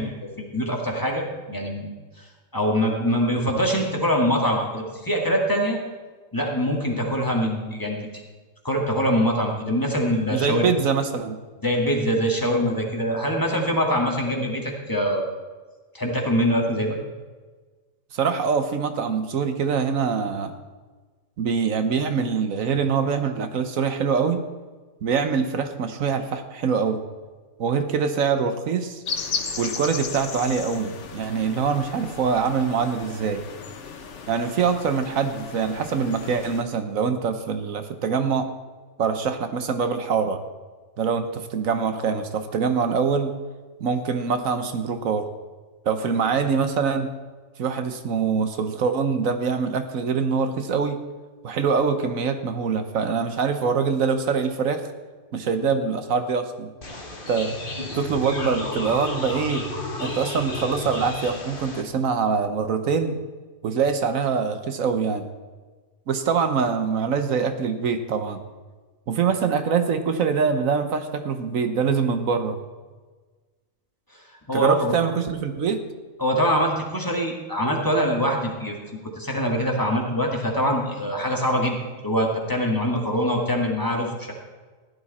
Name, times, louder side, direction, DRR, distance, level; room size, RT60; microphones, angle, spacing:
voice 1, 0.0-2.3 2.5-5.8 6.3-8.1 8.6-10.7 11.6-15.2 15.9-17.0 74.5-75.0 76.2-78.7 79.2-81.8 82.0-84.3, equal, 15° left, -1 dB, 2.1 m, -24 dB
voice 2, 10.3-11.4 18.1-20.5 21.4-24.4 25.0-27.0 27.6-29.0 29.6-33.4 34.3-38.5 39.0-40.4 41.0-43.3 43.8-45.3 45.9-47.1 47.6-51.0 51.4-54.9 55.3-56.7 57.3-57.5 57.9-59.7 60.0-63.2 63.6-65.3 66.1-68.4 69.1-72.6 74.5-75.8, right 5 dB, 75° right, 8 dB, 1.3 m, -24 dB
sound 1, 29.1-36.6, left 5 dB, 60° left, 1.3 m, -35 dB
if you are here you are awesome, 56.8-61.8, left 2 dB, 40° left, 1.9 m, -32 dB
16.0 x 11.0 x 4.2 m, 1.4 s
omnidirectional pair, 1.4 m